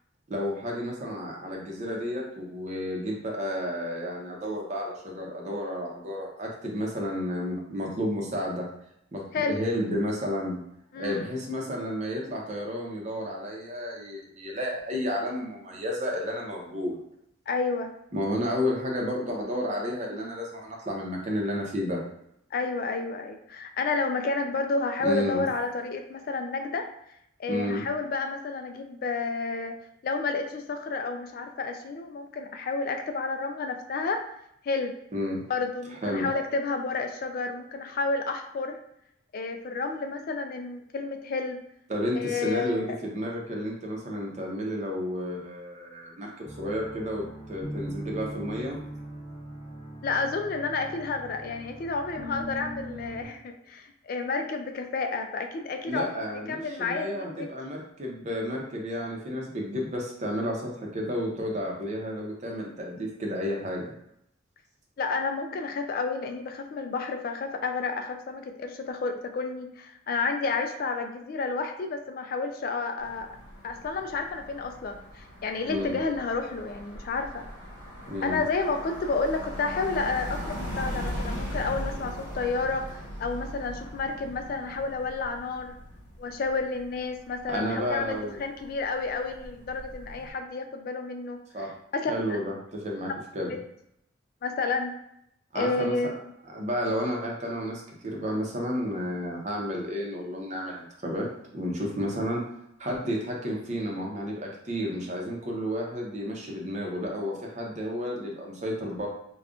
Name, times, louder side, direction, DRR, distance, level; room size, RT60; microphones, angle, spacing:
voice 1, 0.3-8.7 9.1-10.6 11.0-17.0 18.1-22.0 25.0-25.5 27.5-27.8 35.1-35.4 36.0-36.3 41.9-48.8 55.9-63.9 75.7-76.0 78.1-78.4 87.5-88.4 91.5-91.7 92.1-93.6 95.5-96.1 96.4-101.3 101.5-102.4 102.8-109.1, equal, 35° right, -2 dB, 0.7 m, -31 dB
voice 2, 10.9-11.3 17.5-17.9 22.5-26.9 27.4-29.7 30.0-34.2 34.6-34.9 35.5-38.8 39.3-41.6 42.1-43.0 50.0-57.5 65.0-73.3 73.6-77.5 78.2-85.7 86.2-91.4 91.9-92.4 93.5-93.6 94.4-95.0 95.5-96.1, left 4 dB, 45° left, 5 dB, 0.3 m, -30 dB
sound 1, 46.4-53.2, right 1 dB, 25° left, 0.8 m, -40 dB
sound 2, 73.0-90.3, equal, 65° left, 1.3 m, -39 dB
5.0 x 2.3 x 2.4 m, 0.75 s
head